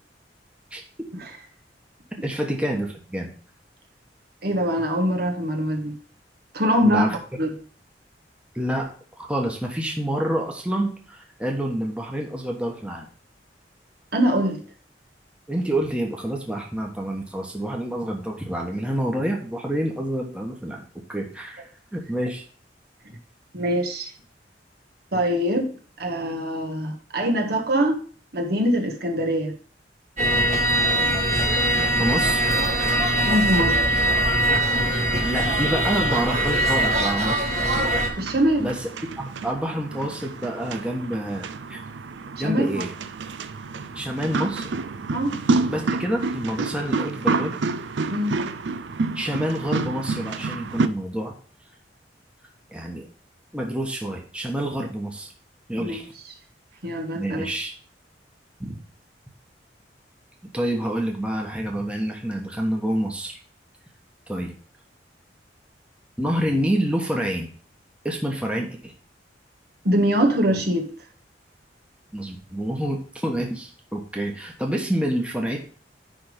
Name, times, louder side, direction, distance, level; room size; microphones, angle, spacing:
voice 1, 2.2-3.3 6.8-7.2 8.5-13.1 15.5-20.8 21.1-22.4 32.0-32.5 35.2-37.4 38.6-41.8 42.4-42.9 43.9-44.7 45.7-47.5 49.1-51.3 52.7-53.1 53.5-55.3 55.7-56.1 57.1-57.8 58.6-58.8 60.5-63.3 64.3-64.5 66.2-67.5 68.0-68.9 72.1-75.6, right 1 dB, 5° right, 1.1 m, -27 dB
voice 2, 4.4-5.9 6.5-7.1 7.4-7.5 14.1-14.6 23.0-23.2 23.5-24.1 25.1-25.7 26.0-28.0 28.3-29.5 33.3-33.7 38.2-38.7 42.4-42.8 45.1-45.3 48.1-48.4 55.8-56.0 56.8-57.5 69.8-70.9, equal, 60° right, 1.4 m, -23 dB
sound 1, 30.2-38.1, right 1 dB, 40° right, 1.9 m, -22 dB
sound 2, 37.4-50.9, right 3 dB, 85° right, 0.5 m, -29 dB
10.5 x 3.5 x 5.0 m
head